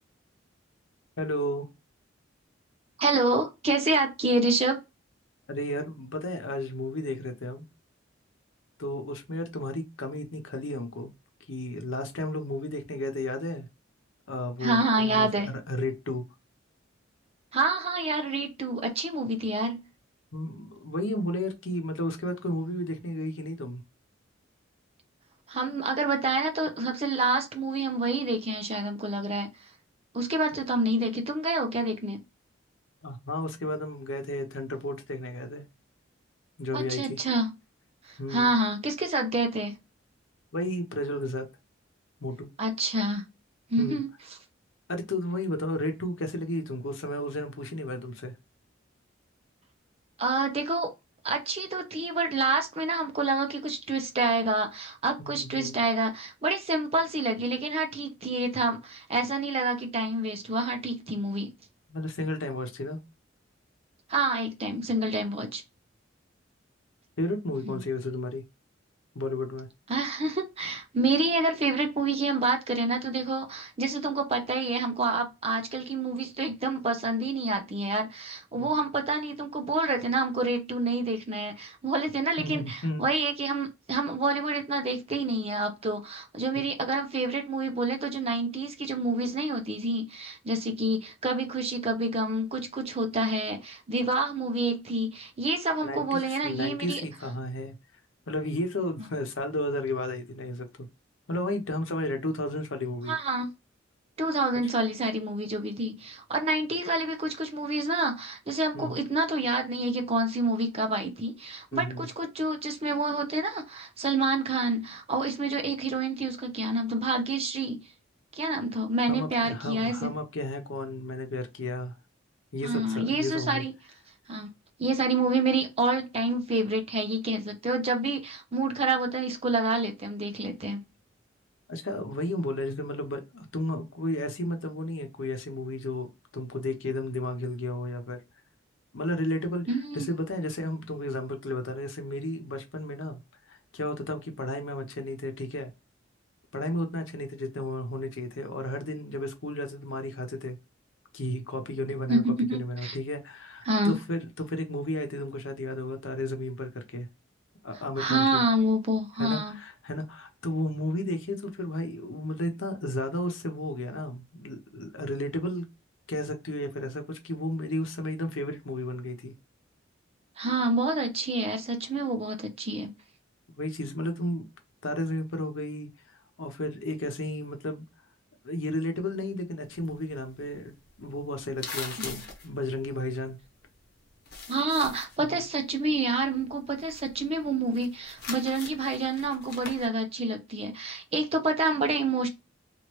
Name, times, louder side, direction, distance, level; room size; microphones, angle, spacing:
voice 1, 1.2-1.7 5.5-7.6 8.8-11.1 11.5-13.7 14.3-16.2 20.3-23.8 33.0-35.6 36.6-37.2 38.2-38.5 40.5-41.5 42.2-42.5 43.8-44.0 44.9-48.3 55.2-55.7 61.9-63.0 67.2-68.4 69.1-69.7 78.5-78.7 82.4-83.1 95.8-97.7 98.3-100.9 101.3-103.1 108.7-109.0 111.7-112.1 119.1-121.9 122.5-123.6 131.7-138.2 138.9-139.7 139.9-143.2 143.5-145.7 146.5-150.6 151.1-152.2 152.5-157.1 157.6-158.4 159.2-165.7 166.1-169.3 173.5-174.4 174.8-175.9 176.4-177.8 178.4-180.7 181.0-183.4, left 1 dB, 85° left, 0.8 m, -33 dB
voice 2, 3.0-4.8 14.6-15.5 17.5-19.8 25.5-29.5 30.1-32.2 36.7-37.5 38.0-39.7 42.6-43.2 43.7-44.1 50.2-50.9 51.2-61.5 64.1-65.6 67.6-67.8 69.9-97.0 99.0-99.1 103.1-103.5 104.2-117.8 118.3-120.1 122.6-123.7 124.3-124.5 124.8-130.8 139.7-140.1 152.1-153.0 153.6-154.0 158.0-159.6 170.4-172.9 182.0-182.2 184.5-192.3, right 2 dB, 30° right, 0.7 m, -28 dB
sound 1, 179.7-183.8 184.1-185.2 185.5-189.9, left 4 dB, 55° left, 1.0 m, -42 dB
3.0 x 2.5 x 3.0 m
head